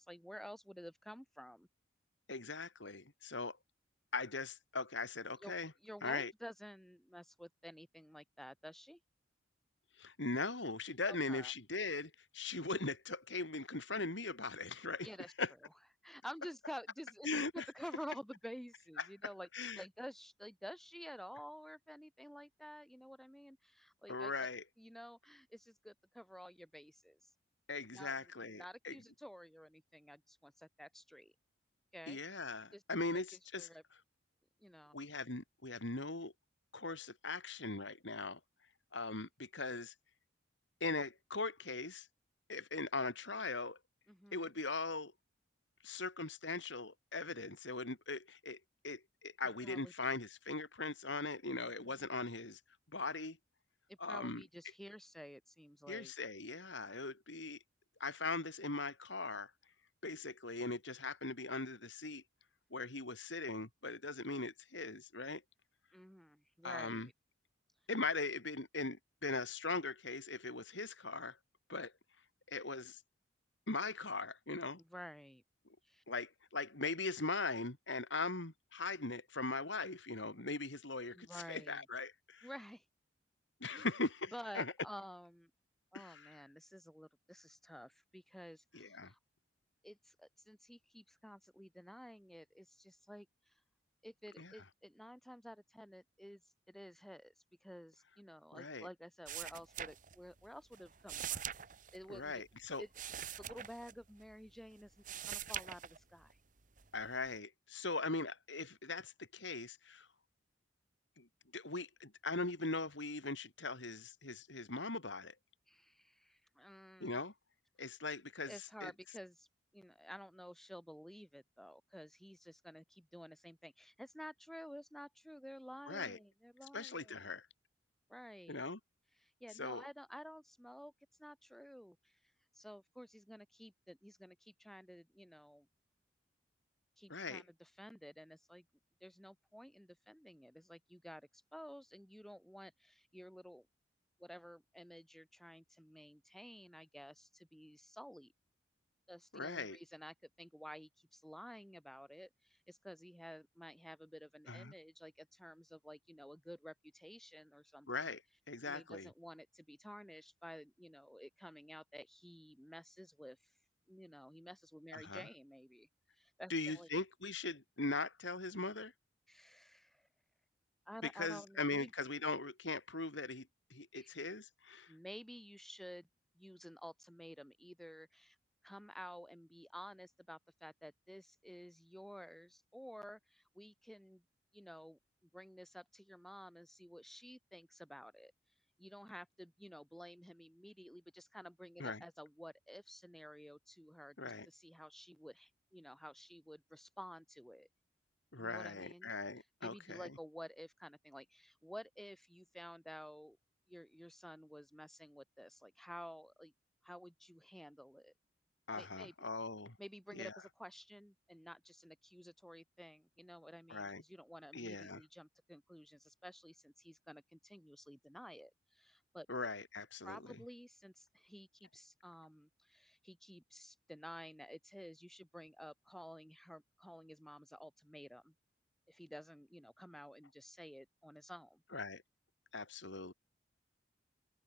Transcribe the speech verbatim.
like, where else would it have come from? Exactly. So, I just okay, I said, Your "Okay, your wife alright." doesn't mess with anything like that, does she? No, she doesn't, and if Okay. she did, she wouldn't have t came and confronted me about it, right? Yeah, that's true. I'm just co just just good to cover all the bases, you know, like like, does sh like, does she at all or if anything like that, you know what I mean? Like, I I Right. you know, it's just good to cover all your bases. Not Exactly. not Ex accusatory or anything, I just wanna set that straight, okay? Yeah. Just I just mean, it's making sure just I you know. we have n we have no course of action right now, um, because in a court case, if in on a trial, it Mhm. would be all circumstantial evidence. It wouldn't it it it it I It'd we didn't probably be find his fingerprints on it, you know, it Mhm. wasn't on his body. It'd probably Um, be just hearsay, it seems like. Hearsay, yeah, it would be I found this in my car, basically, and it just happened to be under the seat where he was sitting, but it doesn't mean it's his, right? Mhm. Um, Right. it mighta been been been a stronger case if it was his car, but it was my car, you know? Right. Like like, maybe it's mine, and I'm hiding it from my wife, you know? Maybe his lawyer could say that, Right. right? Right. But, um oh, man, this is a little this is tough because Yeah. it's uh, since he keeps constantly denying it, it's just like, if it it Yeah. it nine times out of ten, it is it is his because, you know, like Right. like I said, where else would it where where else would it have come from? It wouldn't Right, so it the little bag of Mary Jane isn't just gonna fall out of the sky. Alright. So, I mean, uh, if that's the case d we d I don't even know if we even should tell his his his mom about it. You Mm. know? It's like It's because hard it's because, you know, I don't know if she'll believe it though, 'cause he's just gonna keep doing the same thing. "It's not true, it's not true, they're Right, lying, they're especially to lying." her. You Right. know? Yeah, "No, So I don't I don't smoke, it's not true." So, of course, he's gonna keep the he's gonna keep trying to, you know keep Right. trying to defend it, and it's like, there's no point in defending it. It's like you got exposed, and you don't want your little whatever image you're trying to maintain, I guess, to be sullied. That's the only Right. reason I could think why he keeps lying about it is 'cause he had might have a bit of an Uh-huh. image, like, in terms of, like, you know, a good reputation or something, Right, and he exactly. doesn't want it to be tarnished by, you know, it coming out that he messes with you know, he messes with Mary Uh-huh. Jane, maybe. That's Do the you only think we should not tell his mother? I don't I Because don't I know, mean, mayb 'cause we don't r can't prove that he he it's his? maybe you should use an ultimatum. Either come out and be honest about the fact that this is yours, or we can, you know, bring this up to your mom and see what she thinks about it. You don't have to, you know, blame him immediately, but just kinda bring it up Right. as a what if scenario to her just Right. to see how she would h you know, how she would respond to it. You know what I Right, mean? right, Maybe do, like, okay. a what if kinda thing, like, "What if you found out your your son was messing with this? Like, how like, how would you handle it?" May Uh-huh. maybe. Oh, Maybe bring it yeah. up as a question and not just an accusatory thing, you know what I mean? Right. 'Cause you don't wanna Yeah. immediately jump to conclusions, especially since he's gonna continuously deny it. But Right, absolutely. probably since he keeps, um he keeps denying that it's his, you should bring up calling her calling his mom as a ultimatum if he doesn't, you know, come out and just say it on his own. Right. Absolute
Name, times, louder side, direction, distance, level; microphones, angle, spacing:
voice 1, 0.0-1.7 5.4-5.5 5.8-9.0 11.1-11.5 15.0-15.3 16.0-19.5 19.8-24.5 24.8-27.2 27.9-31.3 31.9-32.2 32.7-32.8 33.1-33.2 33.5-33.8 34.6-35.0 44.1-44.5 49.4-49.9 53.9-56.1 65.9-67.1 74.8-75.4 75.8-76.0 81.1-81.9 82.4-82.8 83.7-83.9 84.3-85.5 85.9-89.2 89.8-93.5 94.0-96.4 96.7-97.3 97.6-101.4 101.9-102.4 102.8-102.9 103.2-106.4 115.7-117.2 118.4-119.5 119.7-127.3 128.1-128.6 129.2-130.9 131.2-132.1 132.5-135.7 137.0-138.6 139.0-143.7 144.2-148.3 149.1-158.1 158.6-163.4 163.9-165.9 166.2-166.9 169.3-170.1 170.9-171.9 174.0-174.1 174.9-176.1 176.3-178.4 178.6-184.2 184.5-185.0 185.3-188.3 188.8-194.2 194.4-197.7 198.4-199.1 199.6-203.4 203.7-206.5 206.8-208.1 208.7-209.3 209.8-219.3 220.0-228.3 228.9-231.6, equal, ahead, 3.3 m, -53 dB
voice 2, 2.3-3.6 4.1-5.7 6.0-6.3 9.9-15.1 15.4-15.5 17.2-17.6 19.0-19.1 19.5-19.8 24.1-24.6 27.7-29.0 32.1-33.7 34.9-36.3 36.7-38.4 38.9-39.9 40.8-42.1 42.5-43.8 44.3-45.1 45.8-48.6 48.8-52.6 52.9-53.4 54.0-54.4 55.9-57.6 58.0-59.5 60.0-62.2 62.7-65.4 66.6-67.1 67.9-71.4 71.7-71.9 72.5-73.0 73.7-74.8 76.1-82.5 83.6-84.7 85.9-86.4 88.7-89.1 94.4-94.5 98.5-98.9 102.1-102.8 106.9-110.1 111.2-111.3 111.5-115.3 117.0-117.3 117.8-118.9 125.9-126.2 126.7-127.5 128.5-128.8 129.5-129.8 137.1-137.4 149.3-149.8 154.5-154.7 157.9-158.2 158.5-159.1 164.9-165.2 166.5-168.9 171.0-174.9 191.8-192.0 194.2-194.5 198.3-200.1 208.7-209.8 210.1-210.4 213.7-214.0 214.5-215.0 219.3-220.2 231.7-232.0 232.5-233.1, left 3 dB, 80° left, 2.9 m, -40 dB
sound 1, 99.3-100.5 100.7-104.5 104.8-106.3 106.8-107.4, right 10 dB, 45° right, 1.3 m, -44 dB
head